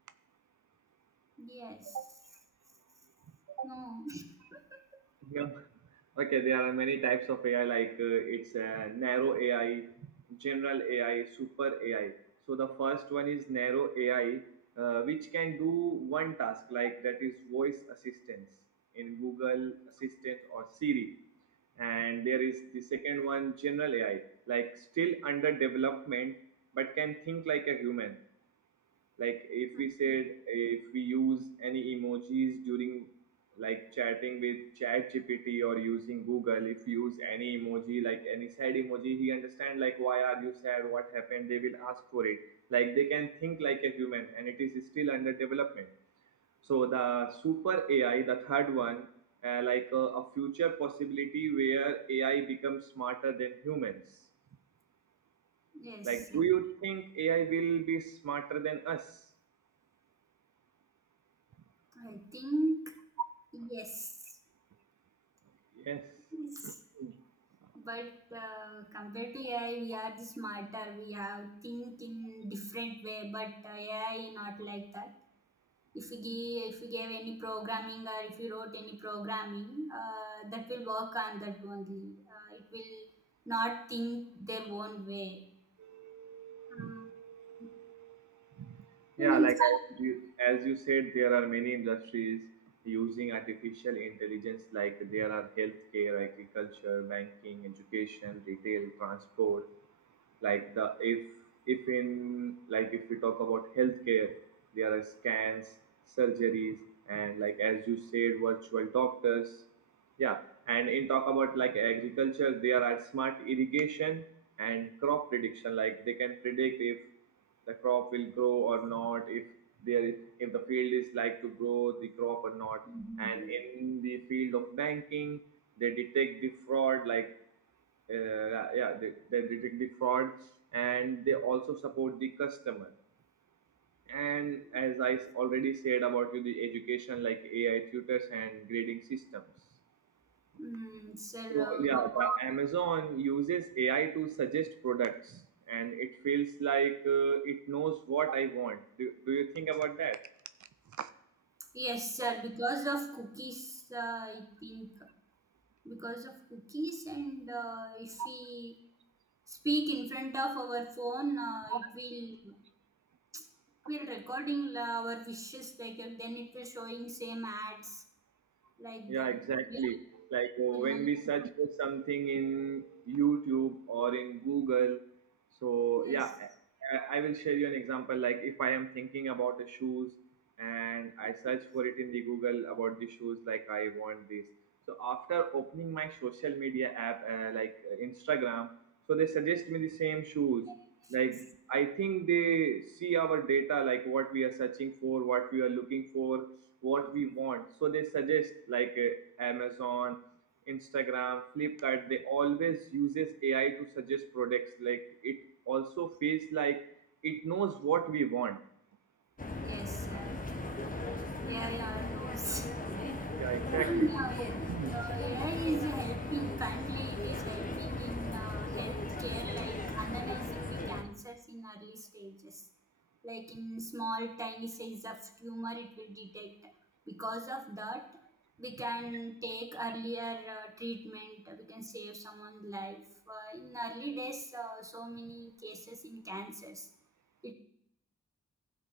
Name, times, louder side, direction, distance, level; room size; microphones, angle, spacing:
voice 1, 1.4-2.0 3.6-4.8 29.7-30.1 55.7-56.4 61.9-63.0 63.5-64.1 66.3-66.8 67.7-75.1 75.9-83.1 83.5-85.4 86.7-87.1 87.6-87.7 89.2-89.7 122.9-123.5 140.6-142.0 151.7-155.1 155.8-158.7 159.5-162.6 163.3-163.5 163.9-168.0 168.8-169.4 169.7-169.9 170.7-171.1 175.9-176.3 191.2-191.3 209.6-210.3 211.5-213.2 213.7-222.7 223.2-226.7 227.1-228.2 228.6-236.9 237.4-237.5, right 2 dB, 10° right, 1.3 m, -39 dB
voice 2, 5.2-5.7 6.2-9.9 10.3-12.2 12.5-14.4 14.8-18.5 19.0-21.2 21.8-26.4 26.7-28.2 29.2-33.1 33.6-42.4 42.7-45.9 46.7-49.1 49.4-54.0 56.0-59.2 65.8-66.1 66.6-67.1 85.8-88.3 88.6-88.8 89.2-92.5 92.8-99.7 100.4-101.3 101.7-104.4 104.7-105.7 106.2-109.6 110.2-114.2 114.6-117.0 117.7-119.5 119.8-122.9 123.2-125.4 125.8-127.3 128.1-130.5 130.7-132.9 134.1-139.4 141.5-150.3 151.0-151.1 152.2-152.3 158.2-158.3 161.7-161.8 169.1-170.0 170.3-175.0 175.6-176.5 176.8-180.1 180.6-184.4 184.9-188.7 189.1-190.7 191.1-196.5 196.8-200.2 200.7-205.4 205.7-206.9 207.2-208.6 213.4-214.1 214.7-215.0, right 8 dB, 75° right, 0.5 m, -32 dB
Directly beneath the Eiffel Tower, 209.4-221.0, left 2 dB, 25° left, 1.2 m, -38 dB
15.5 x 5.2 x 5.1 m
wide cardioid pair, 85°, 30 cm